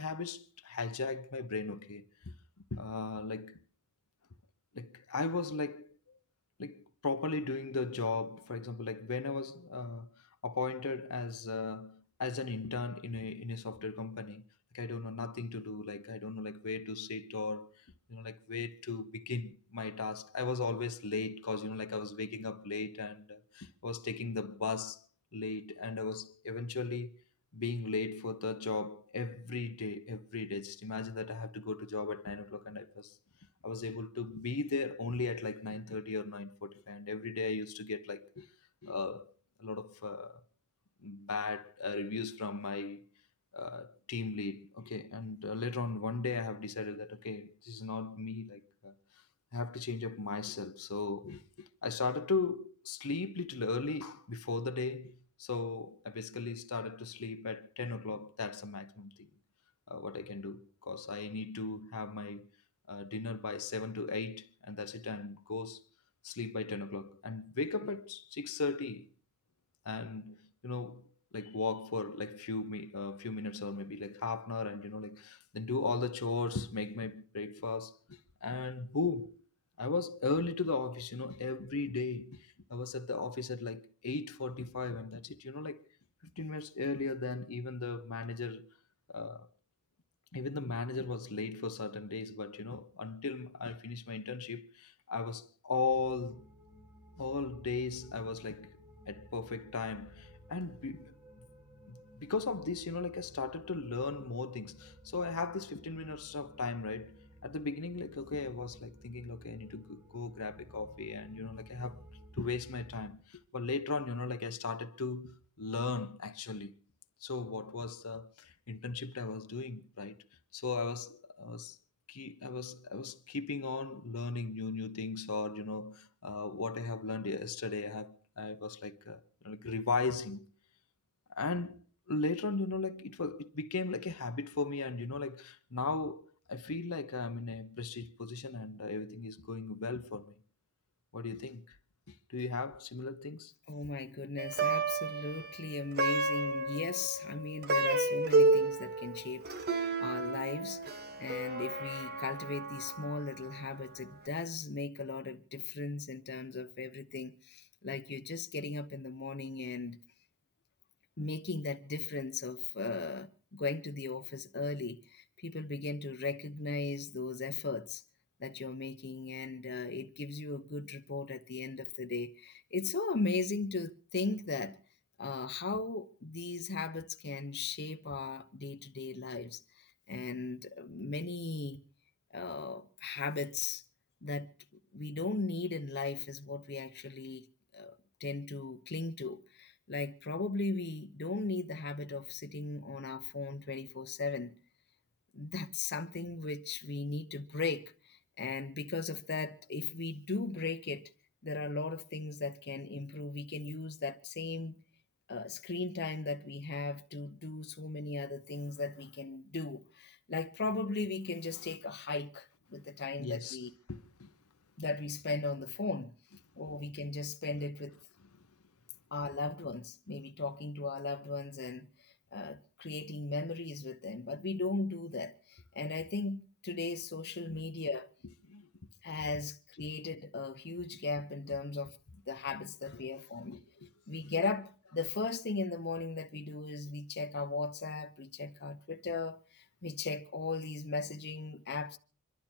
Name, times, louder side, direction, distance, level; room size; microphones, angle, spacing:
voice 1, 0.0-2.1 2.7-3.6 4.7-5.9 6.6-10.1 10.4-14.4 14.7-17.7 18.1-25.1 25.3-27.1 27.5-33.1 33.6-38.5 38.8-39.3 39.6-40.4 41.0-43.0 43.5-48.9 49.5-59.3 59.9-62.5 62.9-65.8 66.2-69.1 69.8-79.4 79.8-85.8 86.4-88.7 89.1-89.5 90.3-96.4 97.2-98.7 99.1-101.2 101.9-112.0 112.4-116.7 117.2-120.2 120.5-121.8 122.1-130.5 131.3-131.8 132.1-140.3 141.1-141.8 142.1-143.5 213.2-213.6 213.9-214.3 227.5-227.6 228.5-228.7 233.5-233.9, left 4 dB, 80° left, 1.0 m, -37 dB
sound 1, 95.9-113.0, equal, 15° right, 3.8 m, -56 dB
voice 2, 143.7-149.4 150.0-150.8 151.2-160.0 161.2-168.0 168.4-174.8 175.2-179.6 180.1-181.8 182.3-183.8 184.2-184.5 184.9-187.4 187.7-194.6 195.3-201.1 201.4-204.8 205.3-213.7 214.8-216.1 216.6-217.9 219.1-228.1 229.0-233.6 234.1-242.0, left 3 dB, 50° left, 0.9 m, -37 dB
Plucked string instrument, 144.4-153.8, right 2 dB, 45° right, 1.3 m, -32 dB
27.0 x 12.0 x 4.5 m
head